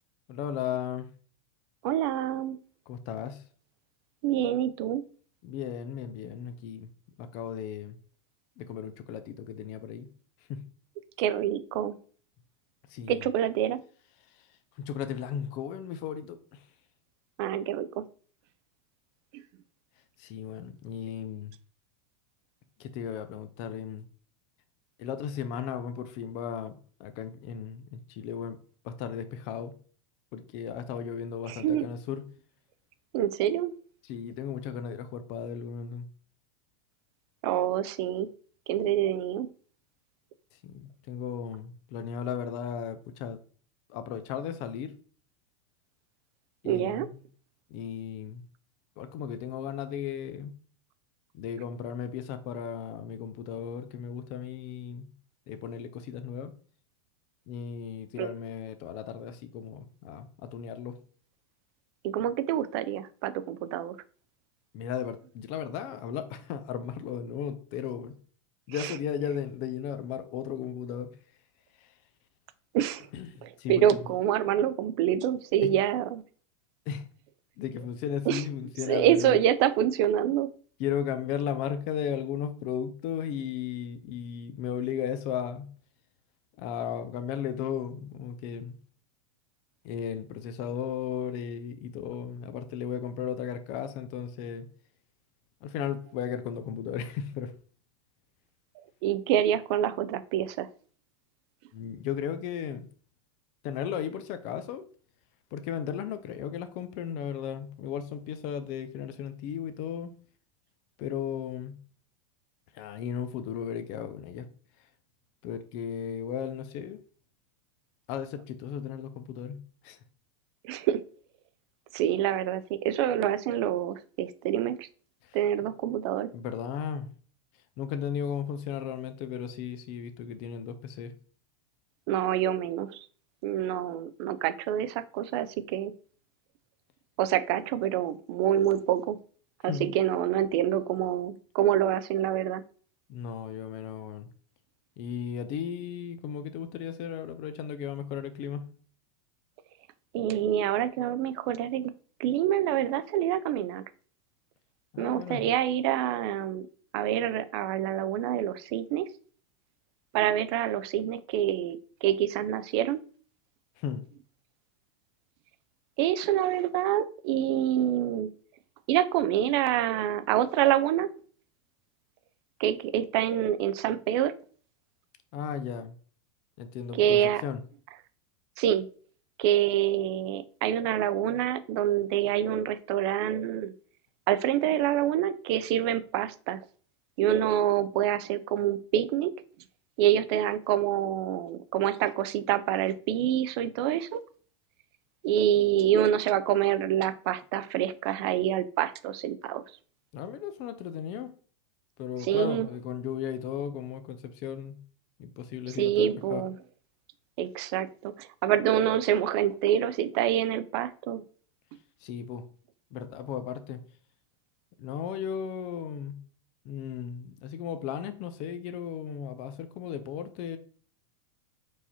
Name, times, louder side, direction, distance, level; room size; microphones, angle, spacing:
voice 1, 0.3-1.1 2.9-3.4 5.4-6.9 7.2-8.0 8.6-10.1 10.5-10.6 12.9-13.3 14.4-14.5 14.8-16.6 20.2-21.5 22.8-24.1 25.0-28.6 28.8-29.7 30.3-32.2 34.0-36.1 40.6-43.4 43.9-44.9 46.6-47.2 47.7-48.4 49.0-50.5 51.3-55.1 55.5-56.5 57.5-61.0 64.7-68.2 68.7-71.1 71.8-71.9 73.1-74.0 75.6-75.7 76.9-77.0 77.6-79.4 80.8-85.7 86.6-88.7 89.8-94.7 95.6-97.5 101.7-102.9 103.6-104.8 105.5-110.1 111.0-111.8 112.7-114.5 115.4-117.0 118.1-120.0 125.2-125.4 126.3-127.1 127.8-131.1 139.7-139.9 143.1-144.3 145.0-148.7 154.9-155.5 163.8-164.0 175.3-175.9 176.6-177.6 200.1-201.3 202.0-204.8 205.2-206.4 212.0-212.4 212.9-213.8 214.8-216.2 216.6-220.6, left 8 dB, 45° left, 0.6 m, -35 dB
voice 2, 1.8-2.6 4.2-5.0 11.2-12.0 13.1-13.8 17.4-18.0 31.5-31.9 33.1-33.7 37.4-38.3 38.7-39.5 46.6-47.1 58.2-58.3 62.0-64.0 68.8-68.9 72.7-73.1 73.4-76.2 78.3-78.4 78.8-80.5 99.0-100.7 120.6-121.0 121.9-124.9 125.3-126.3 132.1-133.1 133.4-135.9 137.2-139.2 139.6-142.6 150.1-151.9 152.2-153.8 155.0-156.7 156.9-159.1 160.1-163.0 166.0-168.3 168.9-171.1 172.6-174.3 176.9-177.4 178.6-178.9 179.4-183.7 184.3-186.6 187.2-189.3 190.0-194.2 195.2-199.6 202.2-202.7 205.8-206.5 207.4-211.2, right 11 dB, 55° right, 0.5 m, -26 dB
4.7 x 2.8 x 4.1 m
supercardioid pair, 130°, 16 cm